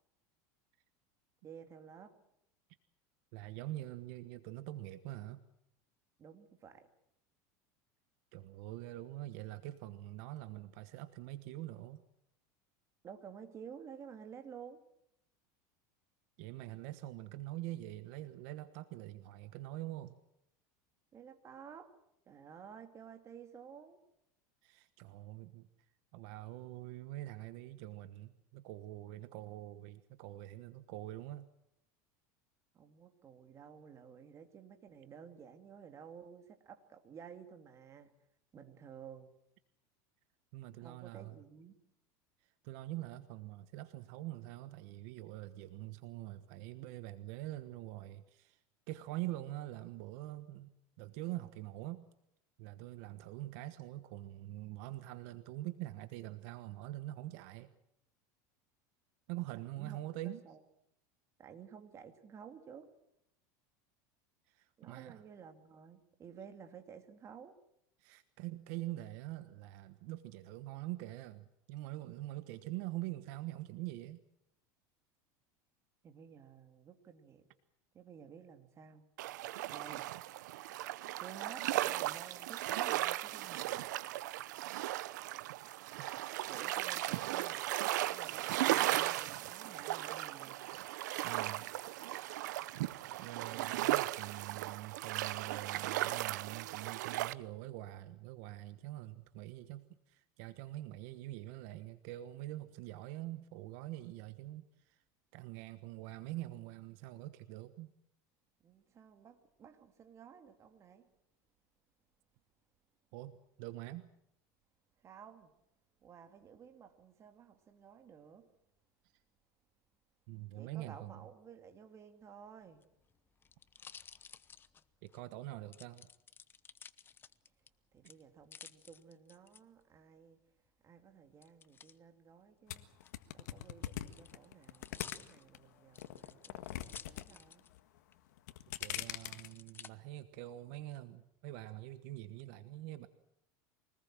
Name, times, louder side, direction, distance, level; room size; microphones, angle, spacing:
voice 1, 1.4-2.2 6.2-6.9 13.0-14.8 21.1-21.9 22.3-24.0 32.7-38.1 38.5-39.3 40.8-41.8 59.7-60.6 61.4-62.9 64.8-67.6 76.0-77.5 77.9-79.1 79.7-80.1 81.2-83.9 86.4-87.6 88.0-90.6 93.4-93.8 108.6-111.1 115.0-115.5 116.0-118.5 120.5-122.8 127.9-130.4 130.8-132.9 133.3-137.6, right 7 dB, 30° right, 2.6 m, -53 dB
voice 2, 3.3-5.4 8.3-12.0 16.4-20.1 24.6-25.7 26.1-31.5 40.5-41.4 42.4-48.6 48.9-52.1 52.6-57.7 59.3-60.4 64.5-65.2 68.0-74.2 86.0-86.1 91.2-91.7 93.2-105.0 105.3-107.9 113.1-114.1 120.3-121.2 125.0-126.1 138.8-143.1, right 16 dB, 65° right, 1.3 m, -45 dB
sound 1, 79.2-97.3, right 15 dB, 85° right, 0.9 m, -36 dB
sound 2, 122.7-125.2 125.7-127.7 128.0-129.6 131.4-131.9 132.9-137.8 138.1-138.2 138.8-139.9 140.5-141.1, left 7 dB, 25° left, 0.9 m, -54 dB
sound 3, 132.7-135.6 136.0-137.2 137.5-138.0 138.4-139.5, left 13 dB, 85° left, 1.7 m, -41 dB
24.5 x 19.5 x 7.6 m
supercardioid pair, 125°, 9 cm